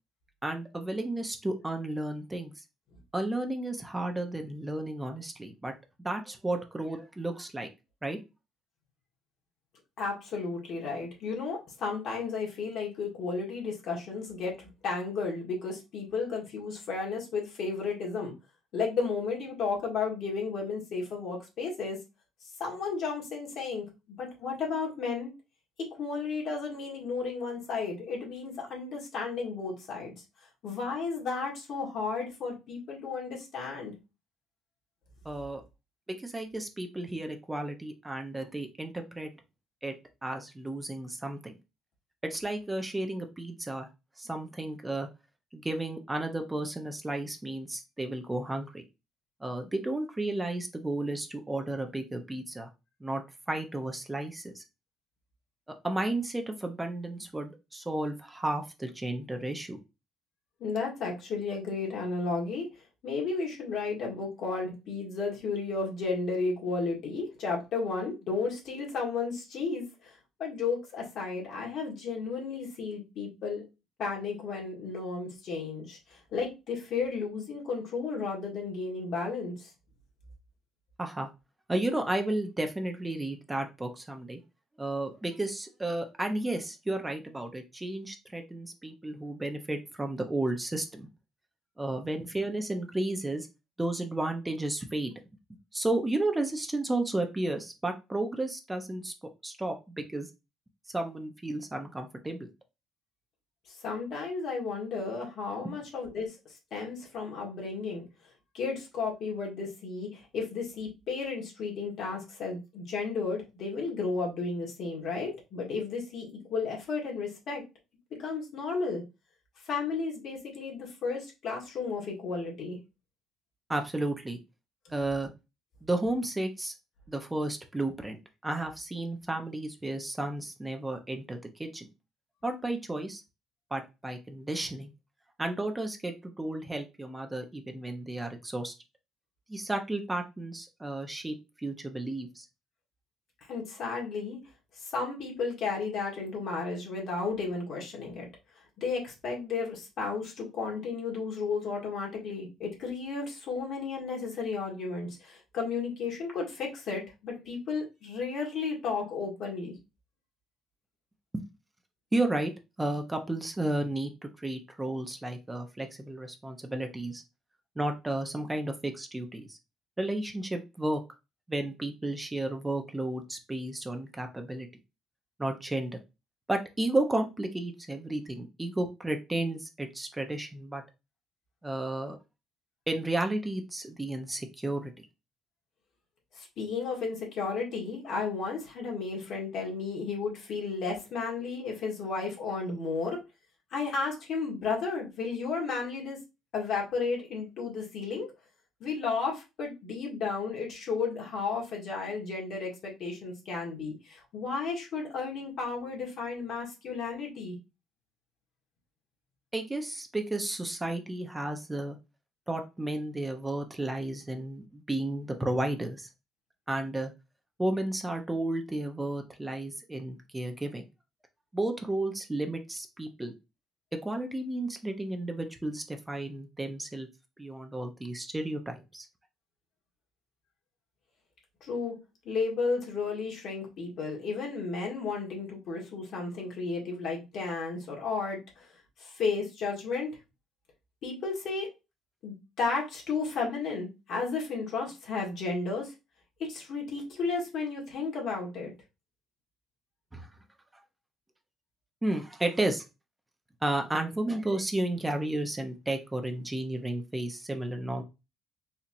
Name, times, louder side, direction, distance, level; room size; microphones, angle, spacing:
voice 1, 0.4-2.6 3.1-5.7 6.0-7.7 8.0-8.2 35.2-35.6 36.1-39.3 39.8-41.5 42.2-43.9 44.2-45.1 45.5-48.8 49.4-52.7 53.0-54.6 55.8-59.8 81.0-81.3 81.7-84.4 84.8-91.1 91.8-93.5 93.8-95.1 95.7-99.1 99.4-100.3 100.9-102.5 105.6-105.8 123.7-124.4 124.9-125.3 125.8-126.7 127.1-131.9 132.4-133.2 133.7-134.9 135.4-138.7 139.5-142.5 161.3-161.4 162.1-162.5 162.8-167.2 167.8-169.6 170.0-171.0 171.5-174.7 175.4-176.0 176.5-180.8 181.6-182.2 182.9-185.1 209.5-212.0 212.5-216.1 216.7-217.1 217.6-220.9 221.5-223.3 224.0-227.1 227.4-229.1 250.1-250.3 252.0-252.8 253.6-258.0, right 1 dB, 15° right, 0.8 m, -33 dB
voice 2, 10.0-14.6 14.8-18.3 18.7-22.0 22.6-25.3 26.0-30.1 30.6-33.9 60.6-62.7 63.0-73.6 74.0-79.7 103.7-106.3 106.7-108.0 108.5-117.6 118.2-119.0 119.6-122.8 143.5-144.4 144.8-148.3 148.8-159.7 186.3-193.2 193.7-196.2 196.5-198.3 198.8-207.6 231.6-231.9 232.2-238.7 239.0-240.2 241.0-241.7 242.2-245.9 246.4-248.7, left 4 dB, 65° left, 1.6 m, -33 dB
4.3 x 2.8 x 2.7 m
hypercardioid pair, 55°, 0 cm